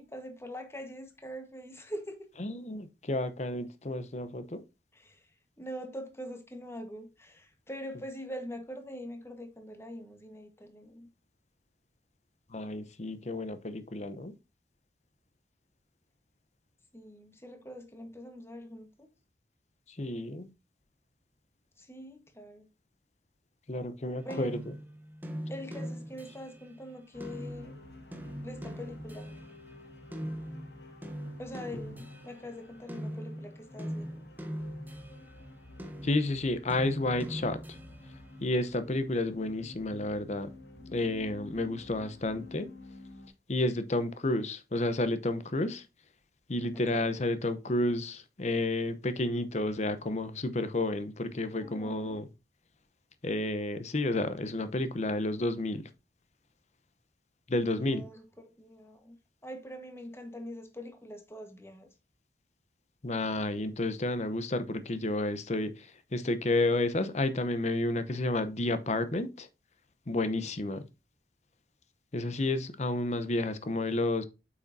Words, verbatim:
Pasé por la calle de Scarface. Qué bacano, ¿y te tomaste una foto? No, top cosas que no hago. Pero pues igual me acordé, me acordé cuando la vimos Inédita Lane. Ay, sí, qué buena película, ¿no? Sí, ¿sí recuerdas que la empezamos a ver juntos? Sí, Sí, claro. claro que me Bueno, acuerdo. el caso es que me estabas contando que de esta película, o sea, de- me acabas de contar una película que estabas viendo. Sí, sí, sí, Eyes Wide Shut. Y esta película es buenísima, la verdad. Eh, me gustó bastante. Y es de Tom Cruise. O sea, sale Tom Cruise. Y Ok. literal sale Tom Cruise eh, pequeñito, o sea, como súper joven. Porque fue como... Oh, eh, sí, o sea, es una película de los dos mil. Del dos mil. no, súper viejo. Ay, pero a mí me encantan esas películas todas viejas. Ay, entonces te van a gustar porque yo estoy, estoy que veo esas. Ay, también me vi una que se llama The Apartment. Buenísima. Esa sí es aún más vieja, es como de los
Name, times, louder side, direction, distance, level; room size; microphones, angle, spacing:
voice 1, 0.0-2.3 4.9-5.3 5.6-11.1 16.9-19.1 21.8-22.7 24.2-24.6 25.5-27.8 28.4-29.4 31.4-34.3 46.7-47.1 51.6-52.2 57.7-58.2 58.6-59.2 59.4-61.9, equal, 15° left, 1.3 m, -43 dB
voice 2, 2.4-4.6 12.5-14.3 19.9-20.5 23.7-24.7 36.0-37.8 38.4-40.5 40.8-42.7 43.5-45.9 46.5-52.2 53.2-55.9 57.5-58.1 63.0-69.5 70.1-70.9 72.1-74.2, left 2 dB, 40° left, 0.8 m, -31 dB
sound 1, 24.3-29.6 30.1-35.4 35.8-38.2, equal, 10° right, 0.9 m, -41 dB
sound 2, 27.1-43.3, left 2 dB, 70° left, 1.9 m, -51 dB
7.9 x 5.9 x 2.7 m
head